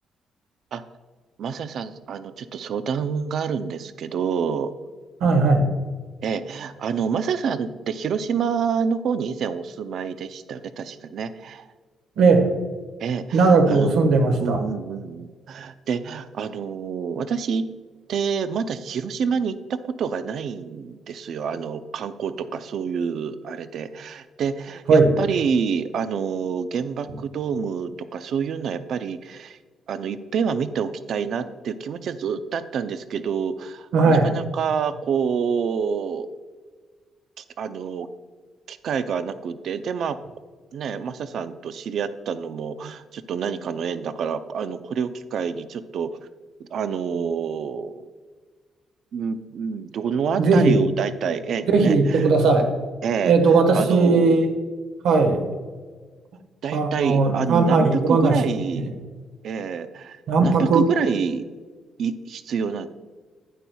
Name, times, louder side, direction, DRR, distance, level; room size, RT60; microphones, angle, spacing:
voice 1, 1.4-4.7 6.2-11.7 13.0-17.7 18.1-29.6 29.9-36.3 37.4-38.1 38.7-40.2 40.7-46.1 46.6-48.1 49.1-52.3 53.0-53.3 53.7-54.4 56.6-58.9 59.4-61.5 62.0-62.9, right 6 dB, 65° right, 11 dB, 0.5 m, -27 dB
voice 2, 5.2-5.7 12.2-12.5 13.3-14.6 24.9-25.1 33.9-34.3 50.4-50.8 51.7-52.7 53.2-54.6 55.0-55.4 56.7-58.4 58.7-58.9 60.3-60.9, right 3 dB, 85° right, 4 dB, 1.3 m, -18 dB
11.0 x 9.0 x 2.3 m, 1.5 s
cardioid pair, 90°, 0 cm